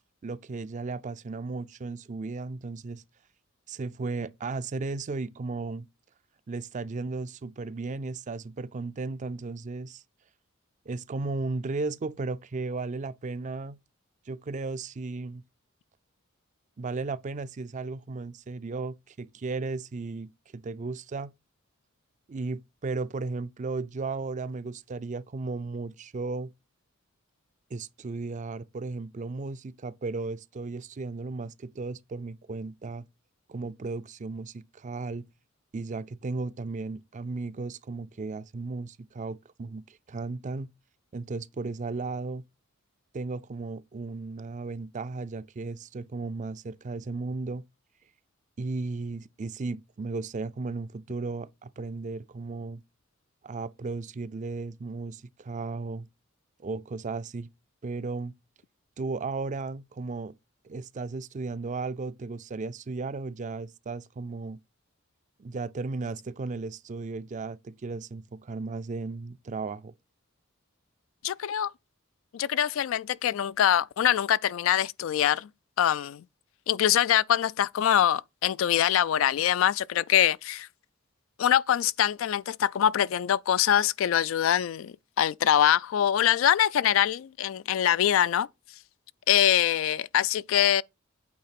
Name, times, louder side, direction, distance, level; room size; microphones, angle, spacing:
voice 1, 0.2-3.0 3.7-5.9 6.5-10.0 10.9-13.8 14.3-15.4 16.8-21.3 22.3-26.5 27.7-33.0 33.5-35.2 35.7-40.7 41.1-42.4 43.1-47.6 48.6-52.8 53.4-56.1 56.6-57.5 57.8-58.3 59.0-60.3 60.6-64.6 65.4-69.9, right 3 dB, 35° right, 0.4 m, -35 dB
voice 2, 71.2-71.7 72.3-75.5 75.8-76.2 76.7-80.7 81.4-88.5 89.3-90.8, left 10 dB, 70° left, 0.3 m, -24 dB
8.6 x 3.5 x 5.8 m
head